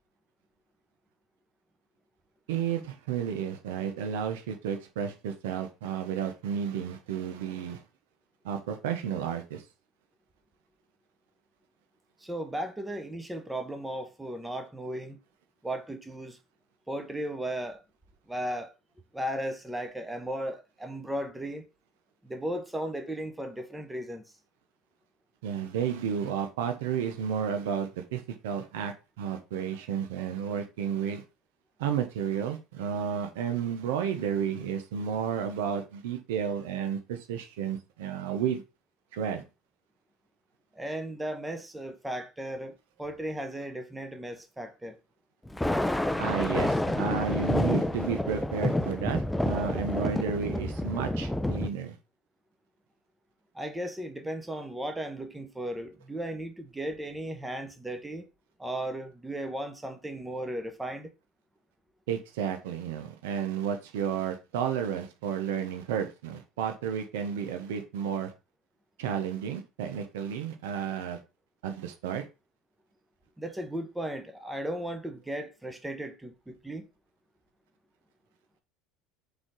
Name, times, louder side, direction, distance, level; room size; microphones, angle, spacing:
voice 1, 2.5-7.8 8.4-9.6 25.4-31.2 31.8-38.6 39.1-39.4 46.2-52.0 62.1-68.3 69.0-71.2 71.6-72.2, right 8 dB, 80° right, 0.7 m, -32 dB
voice 2, 12.2-15.2 15.6-16.4 16.9-17.8 18.3-18.7 19.1-21.7 22.2-24.3 40.7-45.0 53.5-58.3 58.6-61.1 73.4-76.8, right 1 dB, 10° right, 0.9 m, -36 dB
Thunder, 45.5-51.7, left 1 dB, 5° left, 0.4 m, -29 dB
3.8 x 3.4 x 3.7 m
hypercardioid pair, 80°, 0 cm